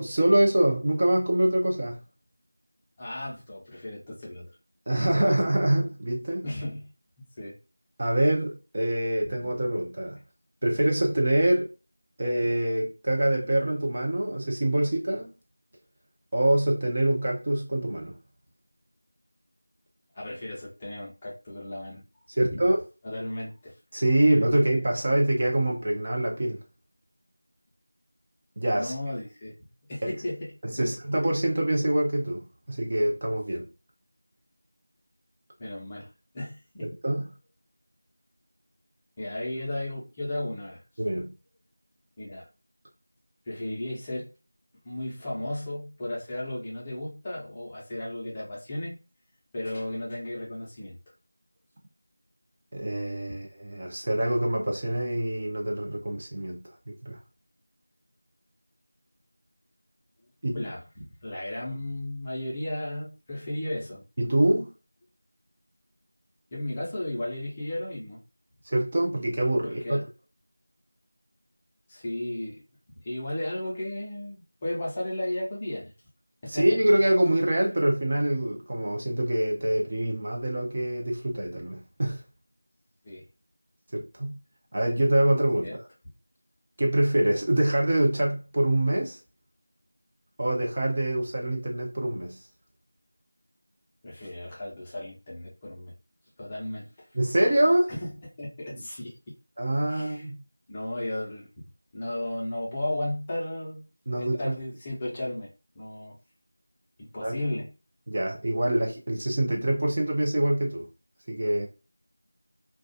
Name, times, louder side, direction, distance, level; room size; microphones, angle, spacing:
voice 1, 0.0-2.0 4.9-6.4 8.0-10.2 10.6-11.7 12.2-15.3 16.3-18.1 22.4-22.8 23.9-26.6 28.6-28.9 30.0-30.1 30.6-32.4 32.7-33.7 36.8-37.2 41.0-41.3 52.7-56.6 57.0-57.2 60.4-60.6 64.2-64.7 68.7-70.0 76.5-82.2 83.9-84.4 84.7-85.7 86.8-89.2 90.4-92.4 97.1-97.9 99.6-100.4 104.1-104.5 107.2-107.4 108.1-110.9 111.3-111.7, right 1 dB, 35° right, 0.5 m, -25 dB
voice 2, 3.0-4.4 5.0-5.4 6.4-6.9 7.4-7.5 20.1-22.0 22.4-22.6 23.0-23.7 28.8-29.5 29.9-30.9 35.6-36.1 36.3-36.9 39.2-40.8 42.2-42.5 43.5-44.3 44.8-49.0 49.5-51.0 60.5-64.0 66.5-68.2 69.6-70.1 71.9-72.6 73.0-75.9 76.4-76.8 83.0-83.2 85.6-85.7 94.0-95.9 96.4-97.1 97.9-98.1 98.4-99.1 99.9-100.3 100.7-101.5 101.9-103.8 104.2-105.5 105.7-106.1 107.0-107.7, left 1 dB, 15° left, 0.5 m, -34 dB
2.3 x 2.2 x 2.5 m
figure-of-eight pair, 175°, 0 cm